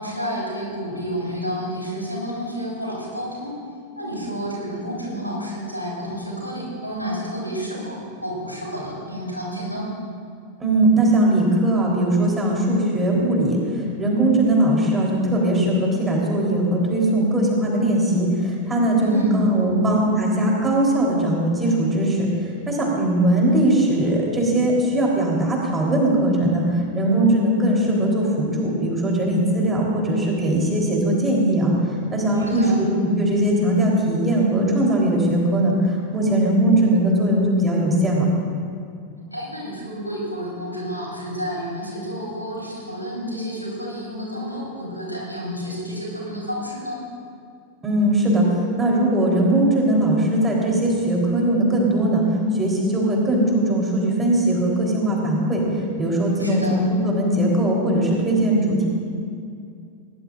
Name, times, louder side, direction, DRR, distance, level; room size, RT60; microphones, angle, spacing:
voice 1, 0.0-3.6 4.0-9.9 19.0-19.4 32.3-32.8 39.3-47.0 56.4-56.8, equal, 90° left, -3 dB, 3.8 m, -30 dB
voice 2, 10.6-13.6 14.0-22.3 22.7-26.6 26.9-31.7 32.1-38.3 47.8-48.4 48.8-52.2 52.6-55.6 56.0-58.9, right 1 dB, 15° right, -2 dB, 3.6 m, -20 dB
21.0 x 17.5 x 2.5 m, 2.4 s
figure-of-eight pair, 90°, 0 cm